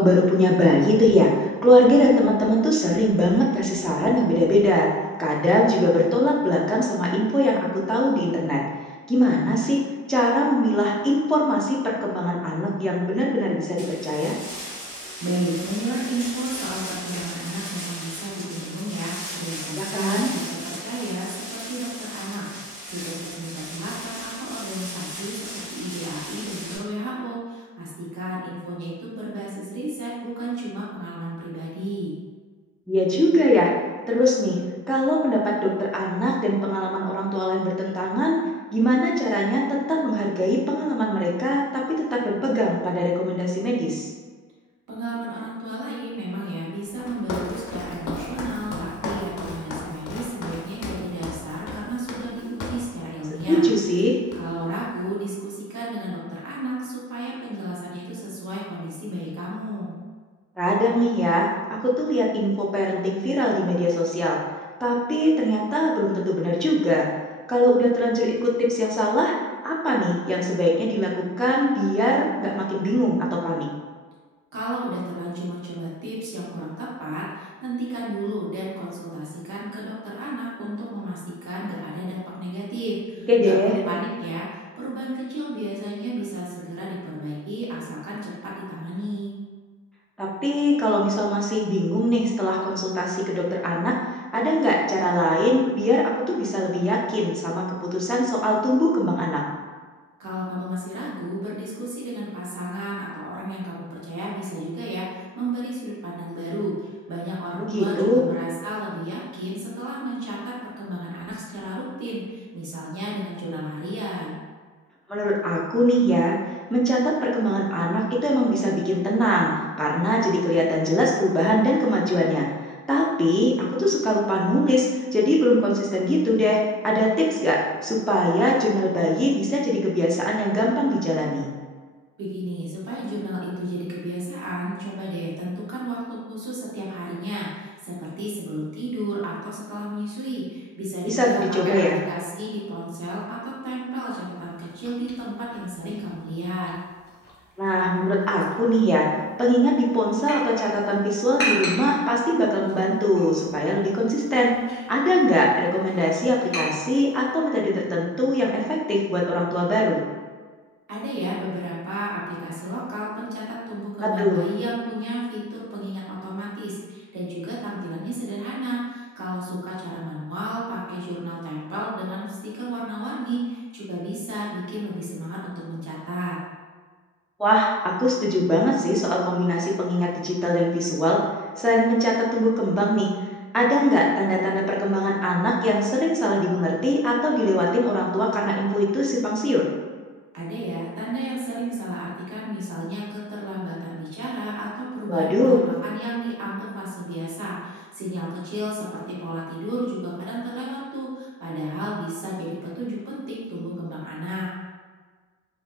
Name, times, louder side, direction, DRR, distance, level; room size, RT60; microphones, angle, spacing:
voice 1, 0.0-4.9 5.2-8.6 9.1-14.4 19.8-20.3 32.9-33.7 34.1-34.6 34.9-38.4 38.7-44.1 53.5-54.2 60.6-61.5 61.8-64.4 64.8-67.1 67.5-69.3 69.6-73.7 83.3-83.8 90.2-99.4 107.6-108.2 115.1-116.3 116.7-122.5 122.9-131.5 141.0-142.0 147.6-149.1 149.4-154.5 154.9-160.0 164.0-164.4 177.4-181.2 181.6-183.1 183.5-189.7 195.1-195.6, left 1 dB, ahead, -5 dB, 0.6 m, -21 dB
sound 1, 13.8-26.8, equal, 25° right, 1.1 m, -36 dB
voice 2, 15.2-32.1 44.9-53.7 54.3-59.9 74.5-89.4 100.2-114.4 132.2-146.7 160.9-176.4 190.3-204.5, right 1 dB, 85° right, -6 dB, 1.1 m, -32 dB
Walk footsteps, 46.9-52.9 53.4-53.7 53.9-54.7, left 2 dB, 85° left, 0.5 m, -34 dB
sound 2, 144.4-157.4, right 1 dB, 35° left, 0.8 m, -36 dB
3.1 x 2.6 x 2.2 m, 1.5 s
cardioid pair, 90°, 30 cm